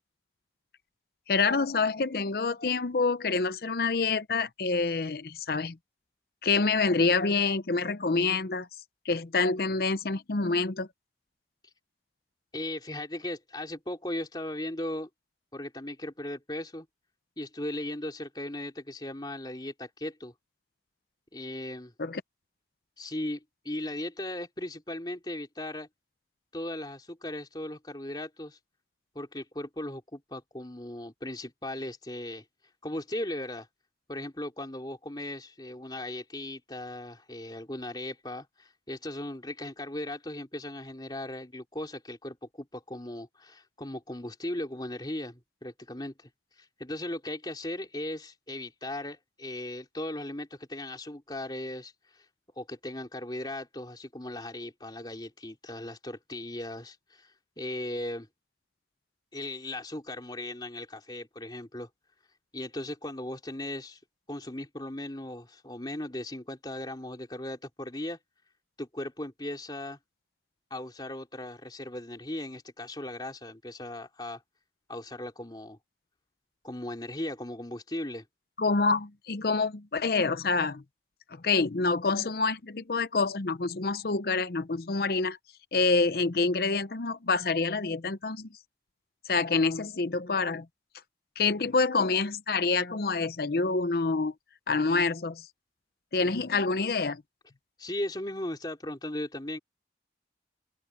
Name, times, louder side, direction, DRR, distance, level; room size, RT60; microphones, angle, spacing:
voice 1, 1.3-5.8 6.4-8.7 9.1-10.9 22.0-22.2 78.6-80.8 81.3-85.4 85.7-88.5 89.2-90.7 91.4-94.3 94.7-95.5 96.1-97.2, left 4 dB, 60° left, 0.7 m, -27 dB
voice 2, 12.5-15.1 15.5-16.9 17.4-20.3 21.3-21.9 23.0-25.9 26.5-28.6 29.1-32.4 32.8-33.7 34.1-52.2 52.6-58.3 59.3-61.9 62.5-64.0 64.3-68.2 68.8-70.0 70.7-74.4 74.9-75.8 76.6-78.2 97.8-99.6, left 1 dB, 25° left, 3.2 m, -37 dB
open air
head